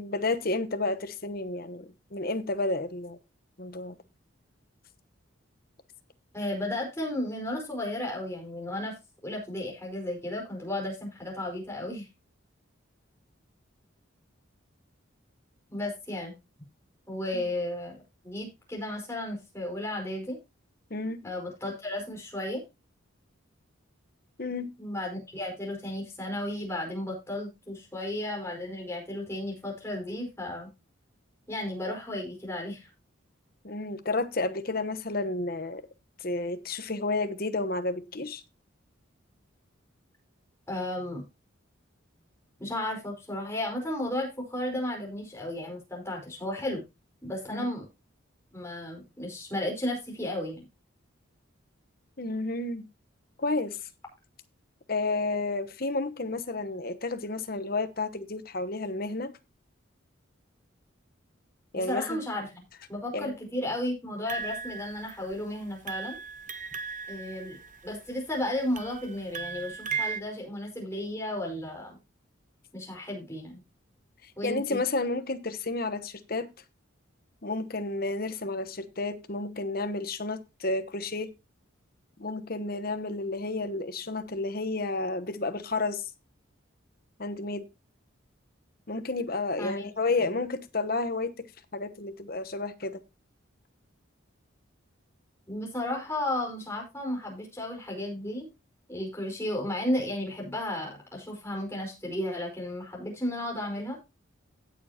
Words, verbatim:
بدأتي امتى بقى ترسمي يعني؟ من امتى بدأ الموضوع ده؟ آه، بدأت من وانا صغيرة قوي، يعني من وانا في اولى ابتدائي حاجة زي كده، كنت بقعد ارسم حاجات عبيطة قوي. بس يعني وجيت كده مثلا في اولى اعدادي، مم. آه، بطلت رسم شوية. مم. بعدين رجعت له تاني في ثانوي، بعدين بطلت شوية، بعدين رجعت له تاني الفترة دي. ف يعني بروح واجي كده عليه. مم. جربتي قبل كده مثلا ت- تشوفي هواية جديدة وما عجبتكيش؟ أم، مش عارفة بصراحة، هي عامة موضوع الفخار ده ما عجبنيش قوي، يعني ما استمتعتش. هو حلو بس انا مم. م- ما مش ما لقيتش نفسي فيه قوي يعني. مم. كويس. آه في ممكن مثلا تاخدي مثلا الهواية بتاعتك دي وتحوليها لمهنة، يعني بصراحة مش مثلا. عارفة، بفكر يعني كتير قوي في موضوع الرسم ده ان انا احوله مهنة فعلا. أم، بس لسه بقلب الموضوع في دماغي، يعني بشوف هل ده شيء مناسب ليا ولا مش هحب يعني. يعني انت وانتي؟ مثلا ممكن ترسمي على تيشرتات، ممكن نرسم على تيشرتات، ممكن نعمل شنط كروشيه، ممكن نعمل اللي هي الشنط اللي هي بتبقى بالخرز، هاند ميد. ممكن يبقى يعني فاهمك. هواية، ممكن تطلعي هوايتك في الحاجات اللي تبقى شبه كده. بصراحة مش عارفة، ما حبيتش أوي الحاجات دي، الكروشيه، مع ان يعني بحبها اشوفها، ممكن اشتريها، لكن ما حبيتش ان انا اقعد اعملها.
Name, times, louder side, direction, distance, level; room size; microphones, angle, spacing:
voice 1, 0.0-3.2 3.6-4.0 17.3-17.4 20.9-21.3 24.4-24.7 33.6-35.8 36.2-38.4 47.5-47.7 52.2-52.8 53.4-53.8 54.9-59.3 61.7-62.2 63.1-63.3 74.2-76.5 77.4-81.3 82.2-86.1 87.2-87.7 88.9-91.3 91.7-93.0, left 3 dB, 45° left, 1.1 m, -31 dB
voice 2, 6.3-8.9 9.2-12.1 15.7-16.3 17.1-18.0 18.2-20.4 21.2-22.6 24.8-30.7 31.5-32.9 40.7-41.2 42.6-46.8 47.2-47.8 48.5-50.6 61.7-62.6 62.9-66.1 67.1-72.0 72.7-73.6 74.4-74.8 89.6-89.9 95.5-98.5 98.9-104.0, left 1 dB, 15° left, 5.0 m, -34 dB
sound 1, 64.3-65.4 65.9-68.1 68.8-70.2, right 6 dB, 40° right, 0.9 m, -36 dB
16.5 x 7.3 x 2.9 m
head